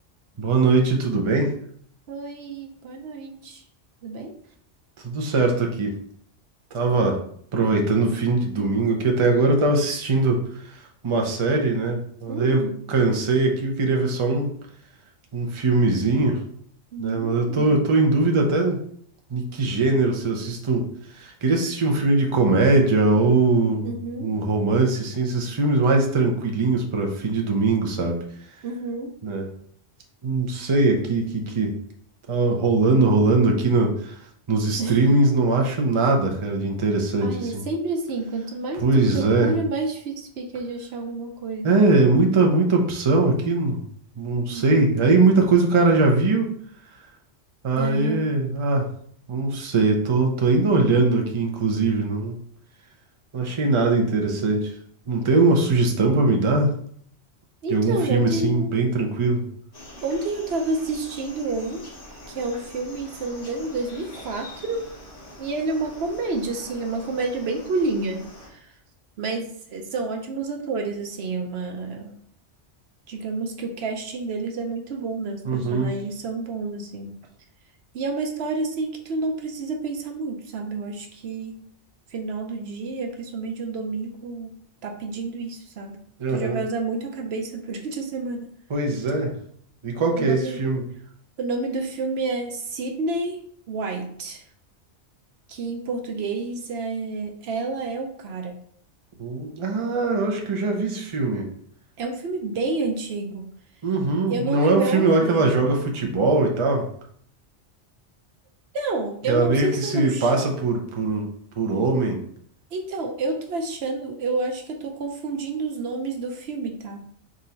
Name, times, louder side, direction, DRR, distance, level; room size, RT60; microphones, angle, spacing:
voice 1, 0.4-1.5 5.0-6.0 6.7-7.2 7.5-10.7 11.0-14.5 15.3-16.4 17.0-18.8 19.3-20.9 21.1-23.9 24.2-28.2 29.2-29.5 30.2-31.8 32.3-34.2 34.5-37.6 38.8-39.6 41.6-43.8 44.2-46.5 47.6-48.9 49.3-52.4 53.3-54.8 55.1-56.7 57.7-59.4 75.5-75.9 86.2-86.6 88.7-89.3 89.8-90.9 99.2-101.5 103.8-106.9 109.3-111.3 111.6-112.2, right 3 dB, 35° right, 1 dB, 0.6 m, -21 dB
voice 2, 2.1-3.6 4.0-4.3 8.6-8.9 12.3-12.8 16.9-17.8 23.8-24.3 28.6-29.1 34.8-35.0 37.2-41.8 44.5-45.0 47.8-48.3 57.6-58.7 60.0-61.8 62.3-64.8 65.4-68.8 69.2-72.1 73.1-77.1 77.9-81.5 82.1-84.5 84.8-86.0 86.3-88.5 90.1-90.6 91.4-93.4 93.7-94.4 95.5-98.6 102.0-103.5 104.3-105.6 108.7-110.3 112.7-117.0, right 3 dB, 70° right, 3 dB, 0.8 m, -29 dB
sound 1, 59.7-68.5, left 1 dB, 50° left, 1.3 m, -44 dB
3.7 x 2.7 x 4.3 m, 0.63 s
omnidirectional pair, 1.2 m